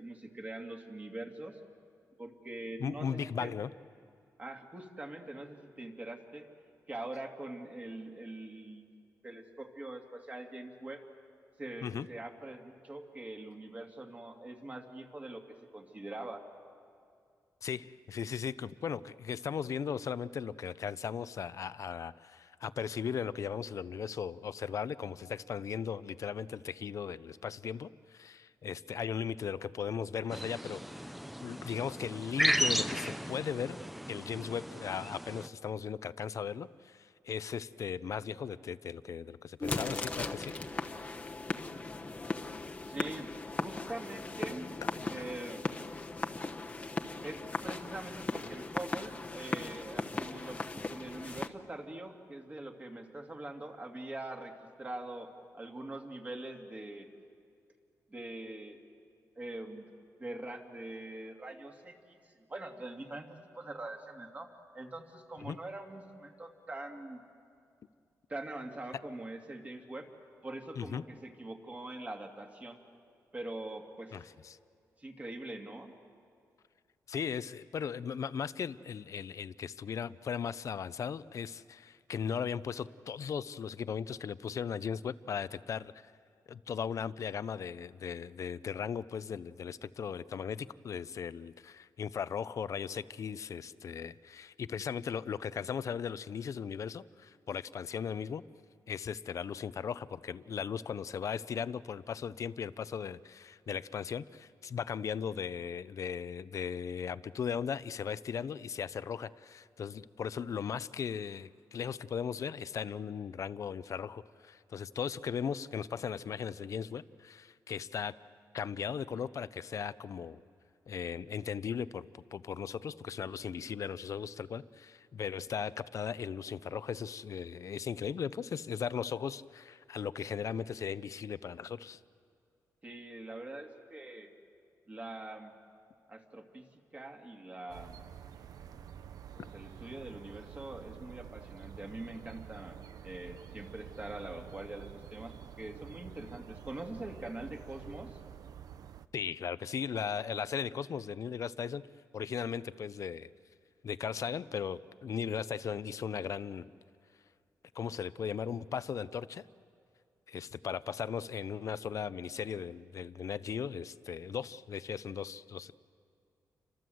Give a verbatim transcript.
cómo se crean los universos, porque un, no un Big Bang, ¿no? Ah, justamente, no sé si te enteraste que ahora con el, el telescopio espacial James Webb se, uh-huh. se ha predicho que el universo no es más viejo de lo que se consideraba. Sí, sí, sí, sí. Bueno, que estamos viendo solamente lo que alcanzamos a, a, a percibir en lo que llamamos el universo observable, como se está expandiendo literalmente el tejido del espacio-tiempo. Este, hay un límite de lo que podemos ver más allá, pero digamos que el límite de lo que se puede ver, el James Webb a, apenas estamos viendo que alcanza a verlo, es este más viejo de, de, de, lo, que, de lo que se pensaba. Sí, claro que sí. Sí, justamente eh, es precisamente porque el Hubble, eh, en el universo tardío, que es de lo que me estás hablando, había registrado algunos niveles de, de, eh, de, ra, de rayos X, bueno, de diferentes tipos de radiaciones, ¿no? Entonces, como no era un instrumento tan, tan avanzado como es el James Webb, por eso como uh-huh. que se equivocó en la datación, pero pues es. es increíble, ¿no? Sí, es, pero más que el, el, el que estuviera fuera más avanzado, es que no le habían puesto todos los equipamientos que le pusieron a James Webb para detectar toda una amplia gama de, de, de, de rango pues del, del espectro electromagnético, desde el infrarrojo, rayos X, este, y precisamente lo, lo que alcanzamos a ver de los inicios del universo, por la expansión del mismo, es este, la luz infrarroja, porque la luz cuando se va estirando por el paso del tiempo y el paso de, de la expansión, va cambiando de, de, de amplitud de onda y se va estirando y se hace roja. Entonces, por eso lo más que lejos que podemos ver está en un rango infrarrojo. Entonces, todo eso que vemos, que nos pasa en las imágenes de James Webb, que está cambiado de color para que sea como eh, entendible por, por, por nosotros, porque es una luz invisible a nuestros ojos tal cual, pero está captada en luz infrarroja. Eso es, eh, es increíble, pues, es, es darnos ojos a lo que generalmente sería invisible para nosotros. Sí, la verdad es que la astrofísica y la, pues, el estudio del universo es muy apasionante. A mí me encanta eh, siempre estar a la vanguardia de esos temas porque son muy interesantes. ¿Conoces el canal de Cosmos? Sí, claro que sí. La, la serie de Cosmos de Neil deGrasse Tyson, originalmente pues de, de Carl Sagan, pero Neil deGrasse Tyson hizo una gran, ¿cómo se le puede llamar? Un paso de antorcha. Este, para pasarnos en una sola miniserie de, de, de Nat Geo, este, dos, de hecho ya son dos, dos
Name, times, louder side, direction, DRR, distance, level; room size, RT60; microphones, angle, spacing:
voice 1, 0.0-1.6 2.2-3.6 4.4-6.5 6.9-8.9 9.2-11.0 11.6-15.4 15.7-16.4 42.8-44.8 45.1-45.7 47.2-54.5 54.8-57.1 58.1-58.8 59.4-59.9 60.2-62.2 62.5-67.2 68.3-70.1 70.4-72.8 73.3-74.3 75.0-75.9 132.8-134.3 134.9-135.5 136.1-138.0 139.4-142.8 143.0-148.2, right 2 dB, 25° right, 3 dB, 2.4 m, -43 dB
voice 2, 2.8-3.7 11.8-12.1 17.6-31.1 31.4-33.8 34.1-41.0 44.8-44.9 65.4-65.6 70.8-71.0 74.1-74.6 77.1-85.9 86.5-98.4 98.9-118.1 118.5-120.4 120.9-122.1 122.3-132.0 139.4-139.5 149.1-151.8 152.1-153.3 153.8-156.7 157.7-159.4 160.3-165.7, left 7 dB, 55° left, 16 dB, 0.6 m, -37 dB
sound 1, 30.3-35.5, equal, ahead, 0.6 m, -34 dB
sound 2, 39.6-51.5, left 3 dB, 20° left, 1.1 m, -38 dB
sound 3, 137.7-149.1, right 9 dB, 80° right, 0.7 m, -49 dB
29.5 x 25.5 x 7.8 m, 2.3 s
wide cardioid pair, 125°, 6 cm